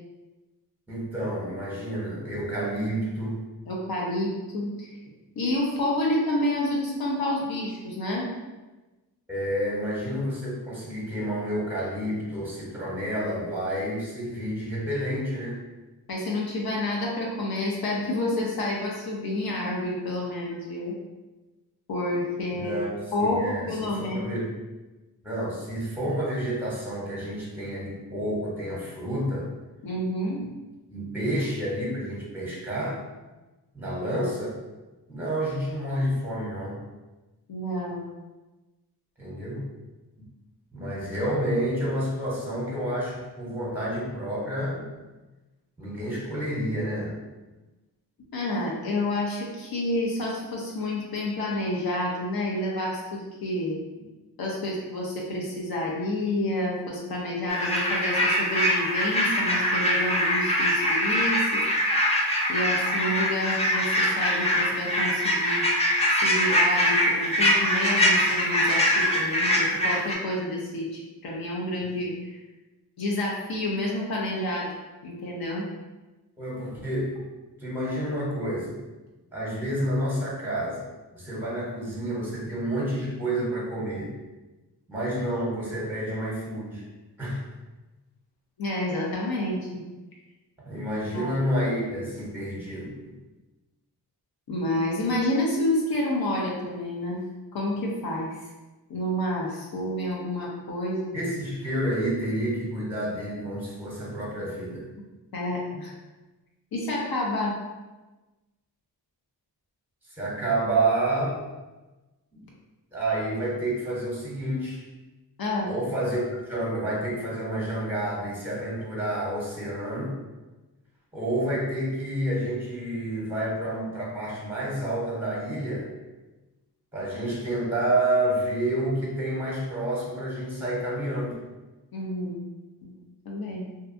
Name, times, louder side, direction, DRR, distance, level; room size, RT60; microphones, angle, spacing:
voice 1, 0.9-3.4 9.3-15.6 22.5-22.9 23.2-24.6 25.2-29.5 30.9-33.0 33.7-34.6 35.1-36.9 39.2-39.7 40.7-44.8 45.8-47.1 76.4-77.2 77.6-78.8 79.3-80.8 81.1-84.1 84.9-86.9 87.2-87.5 90.6-93.1 101.1-104.9 110.1-111.5 112.3-112.4 112.9-114.8 115.6-116.2 116.5-120.2 121.1-125.9 126.9-131.4, right 1 dB, 5° right, -5 dB, 0.8 m, -29 dB
voice 2, 3.7-4.9 5.4-8.3 16.1-21.0 21.9-22.8 23.1-24.4 29.8-30.4 37.5-38.1 48.3-53.8 54.4-61.6 62.5-65.7 66.1-72.4 73.0-74.7 75.0-75.7 88.6-89.9 91.1-91.3 94.5-97.2 97.5-98.3 98.9-101.1 105.3-105.9 106.7-107.6 115.4-115.8 131.9-132.4 132.8-132.9 133.3-133.7, left 1 dB, 65° left, -3 dB, 0.6 m, -29 dB
sound 1, 57.5-70.1, equal, 15° left, 0.5 m, -23 dB
2.6 x 2.2 x 2.5 m, 1.1 s
wide cardioid pair, 90°, 38 cm